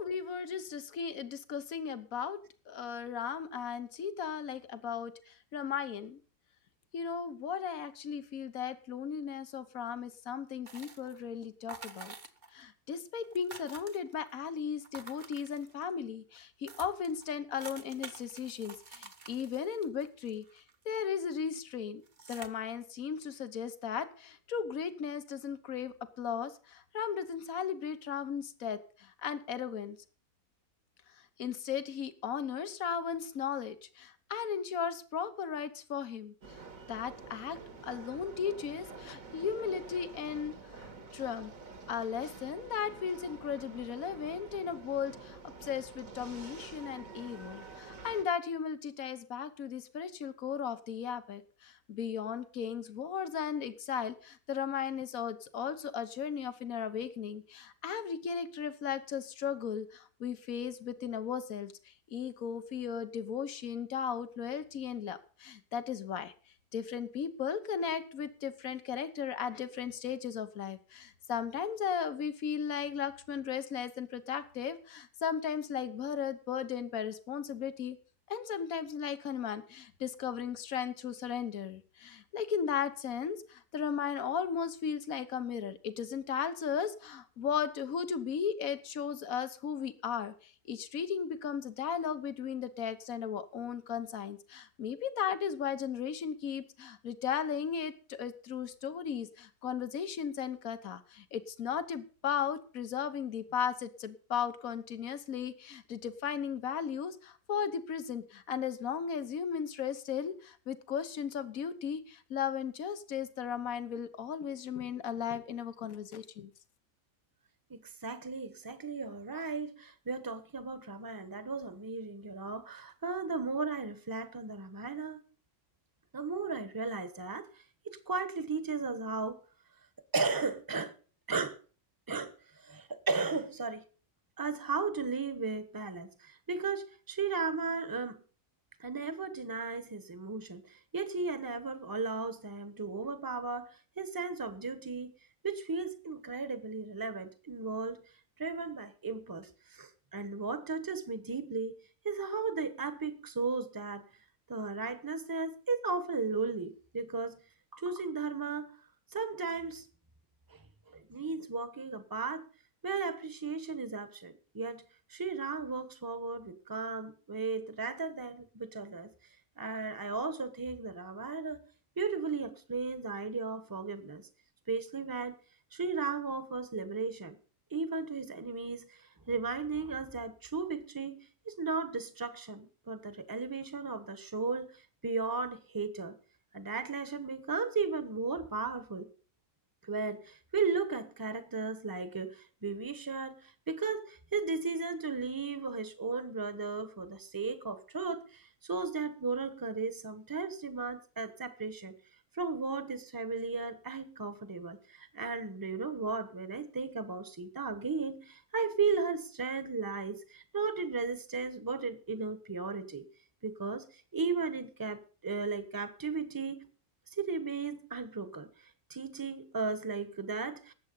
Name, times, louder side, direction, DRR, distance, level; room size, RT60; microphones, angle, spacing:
voice 1, 0.0-2.4 2.7-6.2 6.9-12.1 12.5-22.0 22.3-30.0 31.4-36.3 36.9-41.5 41.9-61.7 62.1-66.3 66.7-78.0 78.3-116.5, left 7 dB, 70° left, 12 dB, 1.5 m, -36 dB
sound 1, 10.7-11.3 11.7-12.6 12.9-13.0 13.2-14.3 14.8-15.9 16.4-16.5 16.7-21.0 21.3-21.6 22.1-22.5, right 4 dB, 35° right, 1.1 m, -49 dB
sound 2, 36.4-48.2, right 4 dB, 65° right, 2.1 m, -49 dB
voice 2, 117.7-125.2 126.1-127.5 127.8-129.4 130.1-130.9 131.3-131.6 132.1-132.3 132.6-133.8 134.4-138.2 138.8-140.6 140.9-145.1 145.4-148.0 148.4-151.8 152.0-154.1 154.5-157.4 157.7-158.8 159.1-159.9 160.5-160.6 160.9-162.5 162.8-164.8 165.1-169.1 169.6-171.6 172.0-174.2 174.7-175.3 175.7-177.4 177.7-179.0 179.3-184.7 185.0-186.2 186.5-189.1 189.8-201.9 202.3-213.0 213.4-213.9 214.1-216.7 217.2-218.5 218.9-220.7, right 4 dB, 15° right, 11 dB, 1.1 m, -35 dB
19.0 x 7.8 x 5.5 m, 0.40 s
omnidirectional pair, 1.5 m